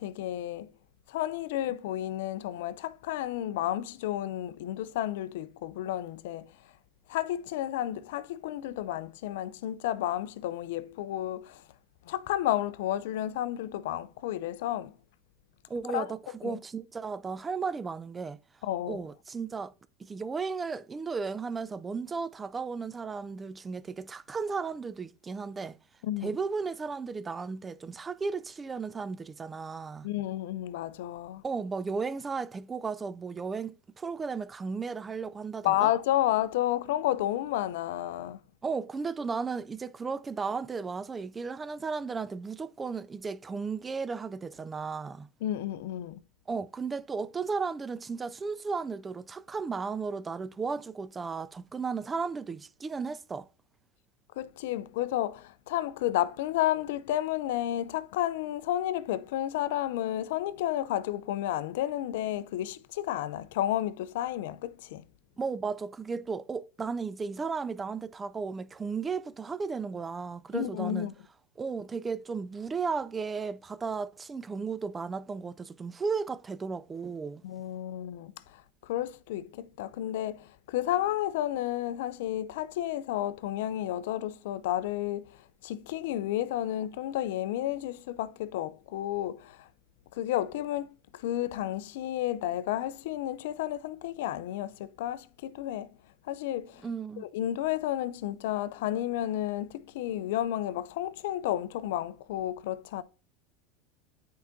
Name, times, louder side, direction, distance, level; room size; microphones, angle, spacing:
voice 1, 0.0-0.7 1.1-6.5 7.1-11.6 12.1-14.9 15.9-16.1 16.4-16.6 18.6-19.0 26.0-26.3 30.0-31.4 35.6-38.4 45.4-46.2 54.4-65.0 70.5-71.1 77.4-78.3 78.8-85.3 85.6-89.7 90.2-95.9 96.3-96.9 97.2-103.0, left 13 dB, 75° left, 0.4 m, -31 dB
voice 2, 15.7-18.4 18.9-19.7 20.0-25.8 26.2-30.1 31.4-35.9 38.6-45.3 46.5-53.5 65.4-71.1 71.6-77.4 96.8-97.3, right 5 dB, 20° right, 0.3 m, -35 dB
8.6 x 4.6 x 2.6 m
hypercardioid pair, 100°, 0 cm